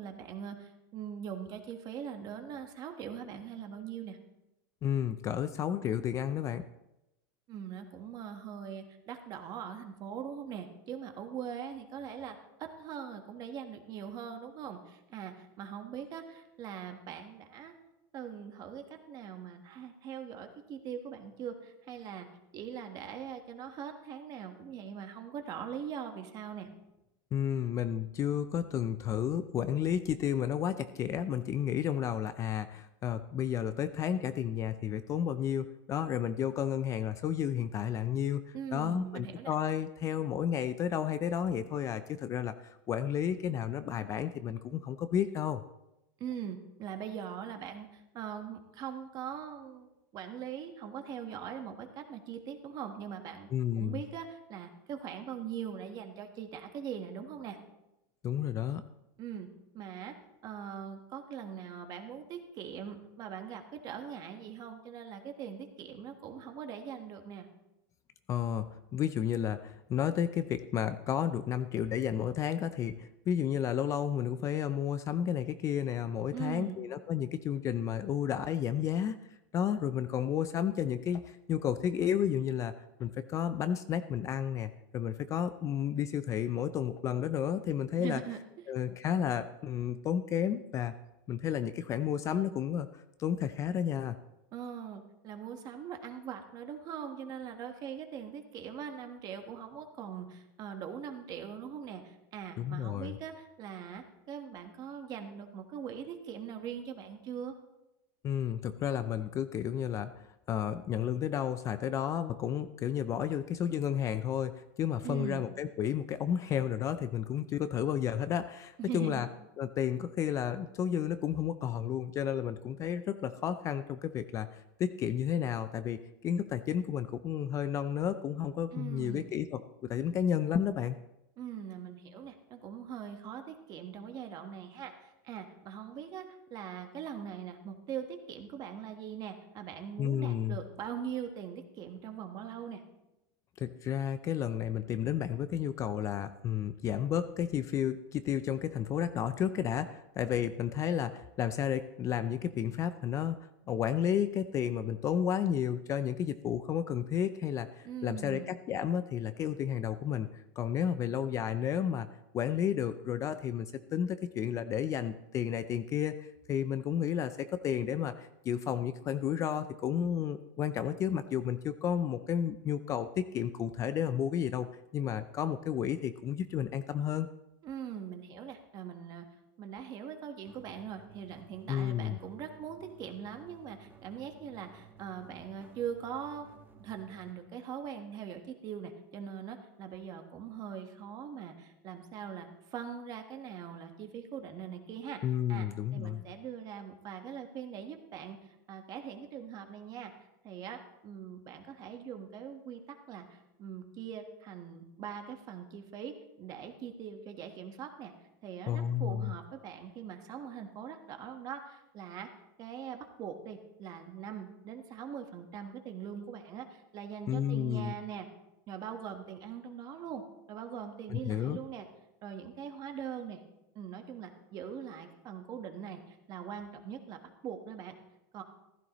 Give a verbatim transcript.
Là bạn, ờ, ừm, dùng cho chi phí là đến, ơ, sáu triệu hả bạn hay là bao nhiêu nè? Ừm, cỡ sáu triệu tiền ăn đó bạn. Ừm, nó cũng, ơ, hơi đắt đỏ ở thành phố, đúng hông nè? Chứ mà ở quê á thì có thể là ít hơn rồi cũng để dành được nhiều hơn, đúng hông? À, mà hổng biết á là bạn đã từng thử cái cách nào mà tha theo dõi cái chi tiêu của bạn chưa? Hay là chỉ là để, a, cho nó hết tháng nào cũng vậy mà hông có rõ lý do vì sao nè? Ừm, mình chưa có từng thử quản lý chi tiêu mà nó quá chặt chẽ, mình chỉ nghĩ trong đầu là, à, ờ, bây giờ là tới tháng trả tiền nhà thì phải tốn bao nhiêu, đó, rồi mình vô coi ngân hàng là số dư hiện tại là nhiêu. Ừm, Đó, mình mình chỉ hiểu nè. coi theo mỗi ngày tới đâu hay tới đó vậy thôi à, chứ thực ra là quản lý cái nào nó bài bản thì mình cũng hổng có biết đâu. Ừm, là bây giờ á là bạn, ờ, không có quản lý, hổng có theo dõi một cái cách mà chi tiết, đúng hông? Nhưng mà bạn cũng Ừm. biết á là cái khoản bao nhiêu để dành cho chi trả cái gì nè, đúng hông nè? Đúng rồi đó. Ừm, mà á, ờ, có cái lần nào mà bạn muốn tiết kiệm mà bạn gặp cái trở ngại gì hông? Cho nên là cái tiền tiết kiệm nó cũng hổng có để dành được nè. Ờ, ví dụ như là nói tới cái việc mà có được năm triệu để dành mỗi tháng á, thì ví dụ như là lâu lâu mình cũng phải, a, mua sắm cái này cái kia nè, mỗi tháng thì Ừm. nó có những cái chương trình mà ưu đãi, giảm giá. Đó, rồi mình còn mua sắm cho những cái nhu cầu thiết yếu, ví dụ như là mình phải có bánh snack mình ăn nè, rồi mình phải có, ừm, đi siêu thị mỗi tuần một lần đó nữa, thì mình thấy là, ờ, khá là, ừm, tốn kém và mình thấy là những cái khoản mua sắm nó cũng, ơ, tốn kha khá đó nha. Ờ, là mua sắm rồi ăn vặt nữa, đúng hông? Cho nên là đôi khi cái tiền tiết kiệm á, năm triệu cũng hổng có còn, ờ, đủ năm triệu luôn, đúng hông nè? À, Đúng mà hông biết rồi. á là á, cái bạn có dành được một cái quỹ tiết kiệm nào riêng cho bạn chưa? Ừm, thực ra là mình cứ, kiểu như là, ờ, nhận lương tới đâu xài tới đó và cũng, kiểu như, bỏ vô cái số dư ngân hàng thôi, chứ mà phân ra một Ừm. cái quỹ, một cái ống heo nào đó thì mình cũng chưa có thử bao giờ hết á. Nói chung là, ờ, tiền có khi là số dư nó cũng hông có còn luôn, cho nên là mình cũng thấy rất là khó khăn trong cái việc là tiết kiệm như thế nào, tại vì kiến thức tài chính của mình cũng hơi non nớt, cũng hông có nhiều cái Ừm. kỹ thuật về tài chính cá nhân lắm đó bạn. Ừm, là mình hiểu nè, nó cũng hơi khó tiết kiệm trong cái giai đoạn này ha. À, mà hông biết á là cái lần này nè, mục tiêu tiết kiệm của bạn là gì nè? Và bạn muốn đạt Ừm. được bao nhiêu tiền tiết kiệm trong vòng bao lâu nè? Thực ra cái lần này mình tìm đến bạn với cái nhu cầu là, ừm, giảm bớt cái chi phiêu chi tiêu trong cái thành phố đắt đỏ trước cái đã. Tại vì mình thấy là làm sao để làm những cái biện pháp mà nó, ờ, quản lý cái tiền mà mình tốn quá nhiều cho những cái dịch vụ không có cần thiết, hay là làm sao để Ừm. cắt giảm á thì là cái ưu tiên hàng đầu của mình. Còn nếu mà về lâu dài, nếu mà quản lý được rồi đó thì mình sẽ tính tới cái chuyện là để dành tiền này tiền kia, thì mình cũng nghĩ là sẽ có tiền để mà dự phòng những cái khoản rủi ro thì cũng quan trọng đó chứ. Mặc dù mình chưa có một cái nhu cầu tiết kiệm cụ thể để mà mua cái gì đâu, nhưng mà có một cái quỹ thì cũng giúp cho mình an tâm hơn. Ừm, mình hiểu nè, rồi mình, ờ, mình đã hiểu cái câu chuyện của bạn rồi. Thì rằng hiện tại là bạn Ừm. cũng rất muốn tiết kiệm lắm, nhưng mà cảm giác như là, ờ, bạn, ờ, chưa có hình thành được cái thói quen theo dõi chi tiêu nè, cho nên á là bây giờ cũng hơi khó mà làm sao là phân ra cái nào là chi phí cố định này này kia ha. À, Ừm, đúng thì mình rồi. sẽ đưa ra một vài cái lời khuyên để giúp bạn, à, cải thiện cái trường hợp này nha. Thì á, ừm, bạn có thể dùng cái quy tắc là, ừm, chia thành ba cái phần chi phí để chi tiêu cho dễ kiểm soát nè. Thì á rất phù Ồ! hợp với bạn khi mà sống ở thành phố đắt đỏ luôn đó, là á cái bắt buộc đi là năm đến sáu mươi phần trăm cái tiền lương của bạn á là dành cho tiền Ừm. nhà nè, rồi bao gồm tiền ăn trong đó luôn, rồi bao gồm tiền Mình đi lại hiểu. luôn nè, rồi những cái hóa đơn nè. Ừm, nói chung là giữ lại cái phần cố định này là quan trọng nhất, là bắt buộc đó bạn. Còn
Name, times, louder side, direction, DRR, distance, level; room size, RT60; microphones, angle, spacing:
voice 1, 0.0-4.2 7.5-17.7 18.1-22.3 22.5-26.7 38.5-39.5 46.2-53.5 53.7-57.6 59.2-59.5 59.7-60.1 60.4-67.5 76.3-76.8 88.0-88.4 94.5-107.5 115.0-115.4 118.8-119.2 128.7-129.3 131.4-136.2 136.5-142.8 157.8-158.5 177.6-179.3 179.6-186.5 186.8-195.2 195.5-200.1 200.4-208.1 208.4-212.3 212.6-218.3 218.7-220.2 220.5-221.9 222.2-223.4 223.7-227.9 228.3-228.4, right 8 dB, 35° right, 5 dB, 1.4 m, -42 dB
voice 2, 4.8-6.6 27.3-45.6 53.5-54.0 58.2-58.8 68.3-79.2 79.5-82.7 83.0-88.2 88.7-90.9 91.3-94.2 102.6-103.2 108.2-119.3 119.6-131.0 140.0-140.6 143.6-160.3 160.6-162.1 162.3-174.7 174.9-177.3 181.7-182.2 195.2-196.2 208.7-209.3 217.3-217.9 221.1-221.6, left 9 dB, 30° left, 12 dB, 0.4 m, -32 dB
sound 1, 180.5-187.3, right 4 dB, 15° right, 0.8 m, -57 dB
15.0 x 12.5 x 3.0 m, 0.90 s
supercardioid pair, 145°, 11 cm